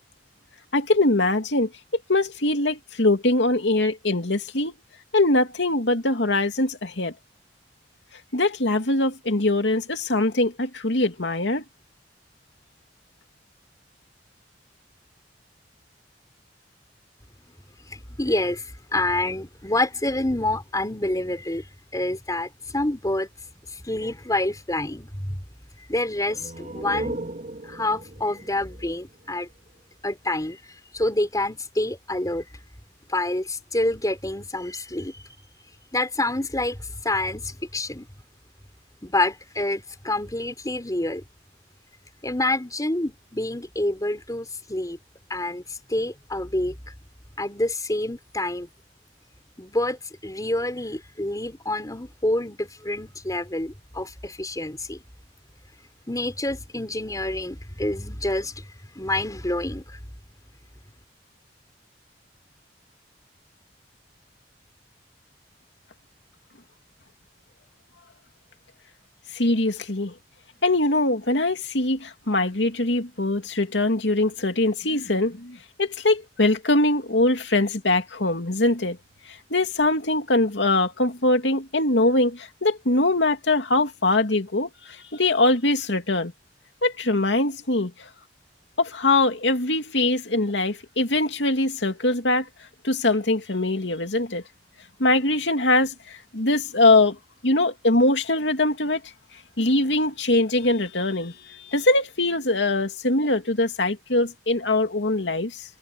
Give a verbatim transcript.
I can imagine it must feel like floating on air endlessly and nothing but the horizons ahead. That level of endurance is something I truly admire. Yes, and what's even more unbelievable is that some birds sleep while flying. They rest one half of their brain at a time so they can stay alert while still getting some sleep. That sounds like science fiction, but it's completely real. Imagine being able to sleep and stay awake at the same time. Birds really live on a whole different level of efficiency. Nature's engineering is just mind blowing. Seriously. And you know, when I see migratory birds return during certain season, it's like welcoming old friends back home, isn't it? There's something con- uh, comforting in knowing that no matter how far they go, they always return. It reminds me of how every phase in life eventually circles back to something familiar, isn't it? Migration has this, uh, you know, emotional rhythm to it, leaving, changing, and returning. Doesn't it feel uh, similar to the cycles in our own lives?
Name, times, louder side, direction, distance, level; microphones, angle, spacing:
voice 1, 0.7-1.7 2.1-4.7 5.1-7.1 8.3-11.6 69.3-70.1 70.6-79.0 79.3-86.3 86.8-88.1 88.8-92.5 92.8-94.4 95.0-97.2 97.4-99.0 99.6-105.6, left 2 dB, 90° left, 2.5 m, -22 dB
voice 2, 17.9-21.7 21.9-23.3 23.7-25.4 25.9-27.2 27.6-29.5 30.0-30.6 30.9-32.5 33.1-35.2 35.9-38.1 39.0-41.2 42.2-45.0 45.3-46.8 47.4-48.7 49.6-55.0 56.1-58.7 58.9-60.0, left 1 dB, 20° left, 4.3 m, -27 dB
sound 1, 26.2-29.8, right 2 dB, 50° right, 2.5 m, -37 dB
head